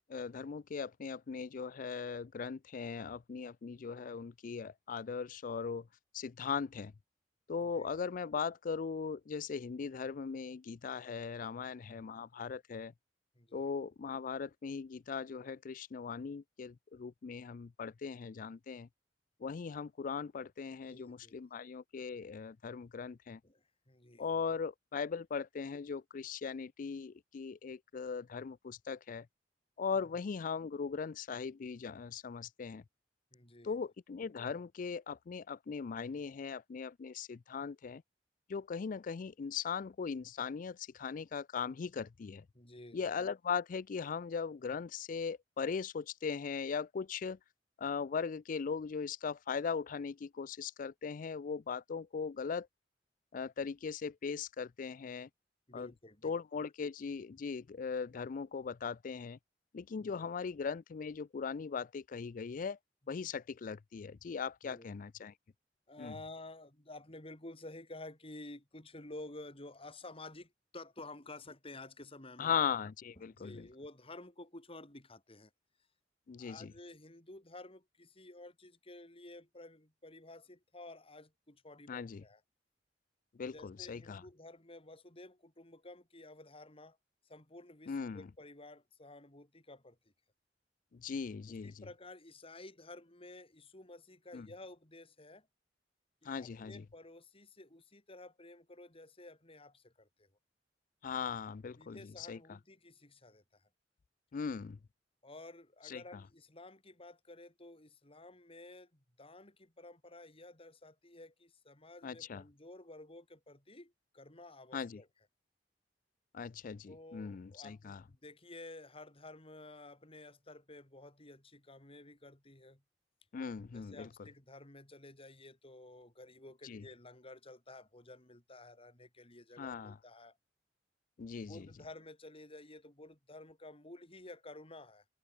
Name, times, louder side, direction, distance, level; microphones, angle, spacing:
voice 1, 0.1-5.9 6.1-6.9 7.5-12.9 13.5-18.9 19.4-23.4 24.2-29.3 29.8-32.8 33.6-38.0 38.5-42.5 42.9-47.4 47.8-52.7 53.3-55.3 55.7-55.9 56.2-59.4 59.7-62.8 63.1-65.3 66.0-66.2 72.4-73.7 76.3-76.7 81.9-82.2 83.3-84.2 87.9-88.3 90.9-91.9 94.3-94.5 96.2-96.8 101.0-102.6 104.3-104.8 105.8-106.2 112.0-112.4 114.7-115.0 116.3-118.0 123.3-124.3 126.6-126.9 129.6-130.0 131.2-131.7, left 6 dB, 50° left, 0.4 m, -39 dB
voice 2, 13.4-13.7 20.9-21.3 23.4-24.6 33.3-33.7 42.5-43.2 55.7-56.4 60.0-60.3 63.2-63.3 64.6-64.9 65.9-72.5 73.3-75.5 76.4-82.4 83.5-87.0 87.3-90.0 91.5-95.5 96.2-100.3 101.8-103.6 105.2-115.1 116.9-122.8 123.7-130.4 131.5-135.0, left 2 dB, 30° left, 4.1 m, -52 dB
head